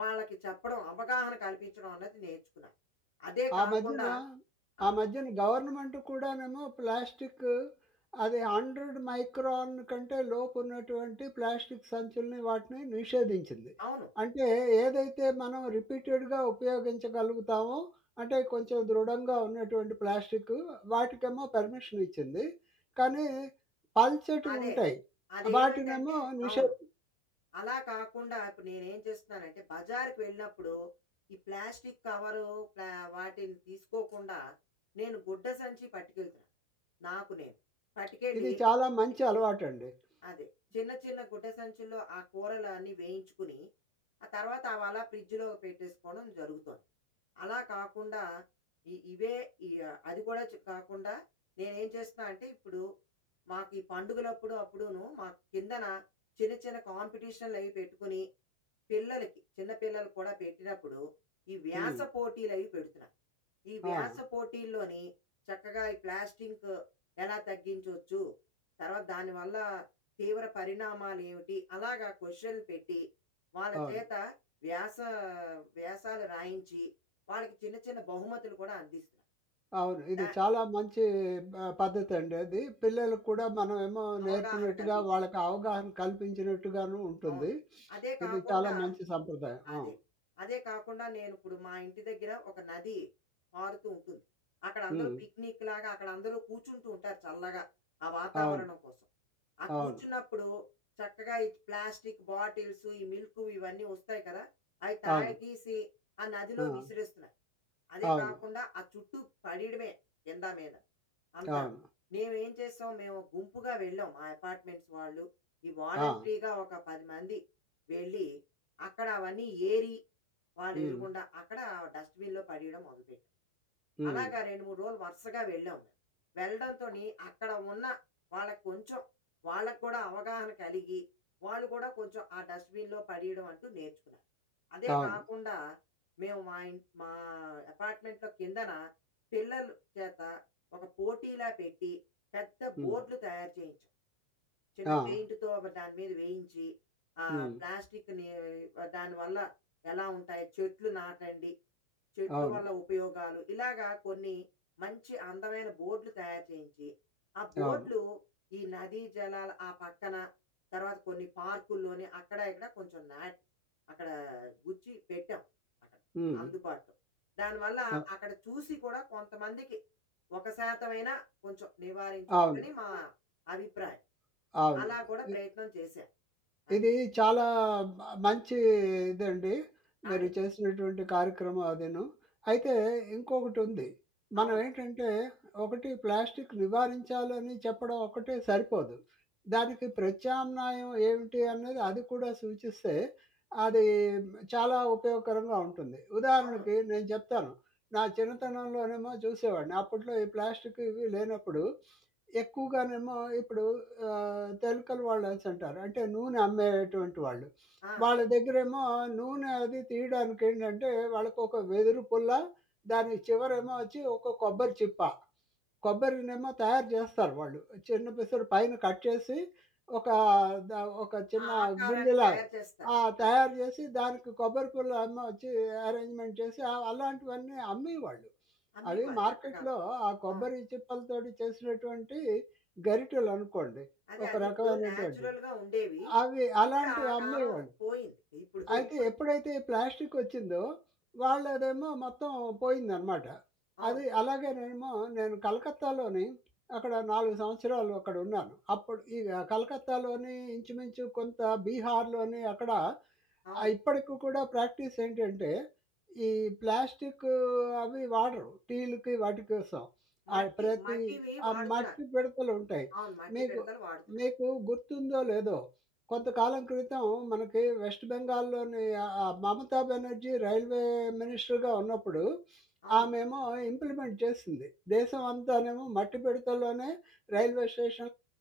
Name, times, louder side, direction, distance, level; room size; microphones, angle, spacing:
voice 1, 0.0-2.7 3.2-4.2 4.8-5.0 13.8-14.1 24.4-24.8 25.3-26.7 27.5-30.9 31.3-34.5 34.9-36.3 37.0-37.5 38.0-38.6 40.2-43.7 44.3-46.8 47.4-48.4 48.9-51.2 51.6-52.9 53.5-56.0 56.4-58.3 58.9-59.3 59.6-61.1 61.5-63.1 63.6-65.1 65.5-66.8 67.2-68.3 68.8-69.8 70.2-73.1 73.5-74.3 74.6-76.9 77.3-79.0 80.2-80.3 84.2-85.0 87.3-87.5 87.9-88.9 89.7-89.9 90.4-93.1 93.5-94.2 94.6-97.7 98.0-98.9 99.6-100.6 101.0-104.5 104.8-105.9 106.2-107.3 107.9-109.9 110.3-110.8 111.3-111.7 112.1-115.3 115.6-117.4 117.9-118.4 118.8-120.0 120.6-123.0 124.0-125.9 126.3-128.0 128.3-129.0 129.4-131.1 131.4-134.2 134.7-135.8 136.2-138.9 139.3-140.4 140.7-142.0 142.3-143.7 144.8-146.7 147.2-149.5 149.8-151.5 152.1-154.5 154.8-156.9 157.3-158.2 158.5-160.3 160.7-163.3 164.0-165.4 166.3-166.8 167.4-169.8 170.3-173.1 173.5-174.0 174.7-176.1 176.7-176.8 180.0-180.3 184.3-184.6 196.4-196.6 207.8-208.0 221.4-222.9 223.2-223.3 228.7-229.2 229.5-229.6 230.3-230.5 234.1-236.1 236.6-239.1 243.8-244.0 253.4-253.7 260.3-261.9 262.9-264.2 272.8-273.1, left 3 dB, 65° left, 0.5 m, -39 dB
voice 2, 3.5-4.3 4.8-7.7 8.1-13.7 14.2-17.9 18.2-22.5 23.0-23.5 24.0-25.0 25.4-26.7 38.3-39.9 61.7-62.0 63.8-64.1 73.7-73.9 79.7-87.9 88.2-90.0 94.9-95.2 98.3-98.6 99.7-100.0 105.1-105.3 106.6-106.8 108.0-108.3 111.4-111.8 116.0-116.2 120.7-121.0 124.0-124.3 134.9-135.1 142.8-143.0 144.8-145.2 147.3-147.6 152.3-152.6 157.6-157.8 166.1-166.5 167.9-168.0 172.3-172.7 174.5-174.9 175.3-175.4 176.7-179.7 180.0-182.1 182.4-183.9 184.3-189.0 189.5-193.1 193.5-197.5 197.9-202.0 202.3-207.5 208.0-212.5 212.9-215.2 215.8-219.5 219.9-222.4 222.8-228.2 228.8-232.4 232.8-233.9 234.2-235.1 236.1-237.7 238.7-240.8 241.1-243.4 243.8-246.4 246.7-253.0 253.5-255.7 256.1-259.9 260.3-262.9 263.3-263.7 264.1-265.7 266.1-272.6 272.9-278.1, right 1 dB, 5° right, 0.4 m, -32 dB
2.7 x 2.3 x 2.4 m
figure-of-eight pair, 90°, 0 cm